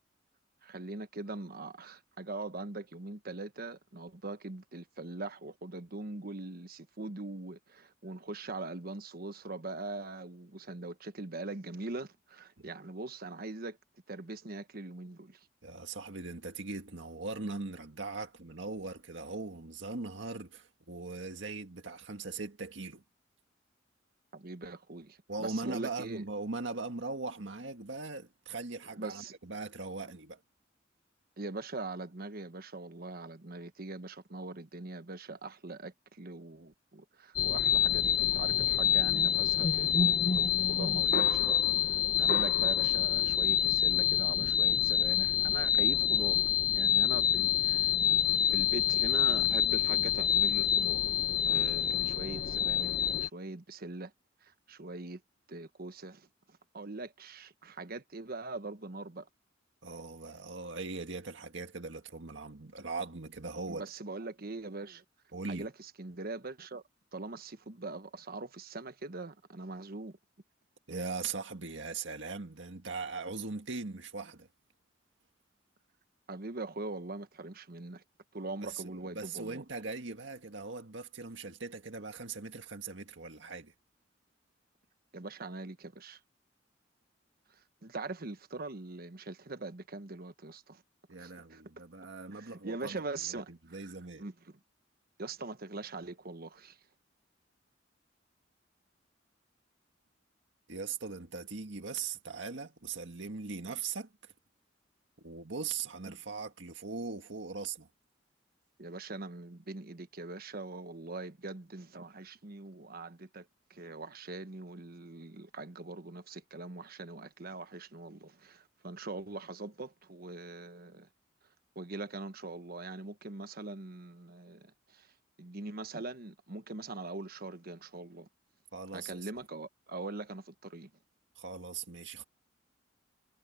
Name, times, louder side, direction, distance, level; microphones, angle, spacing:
voice 1, 0.6-13.8 14.1-15.5 24.3-26.2 28.9-29.3 31.4-41.6 41.8-46.5 46.7-51.1 51.5-54.1 54.4-55.2 55.5-59.3 63.7-65.0 65.5-66.8 67.1-70.2 76.3-78.0 78.3-79.6 85.1-86.2 87.5-90.8 91.2-91.6 92.3-93.9 94.2-94.5 95.2-96.8 106.1-106.2 108.8-121.1 121.7-125.1 125.4-128.3 128.9-130.9, right 2 dB, 55° right, 1.2 m, -42 dB
voice 2, 15.6-23.0 25.3-30.4 42.2-42.4 59.8-63.8 65.3-65.7 70.9-74.5 78.6-83.7 91.1-93.0 93.3-93.4 93.7-94.2 100.7-104.3 105.2-107.9 128.7-129.3 131.4-132.2, right 4 dB, 75° right, 1.8 m, -40 dB
sound 1, 37.4-53.3, left 9 dB, 50° left, 1.0 m, -27 dB
head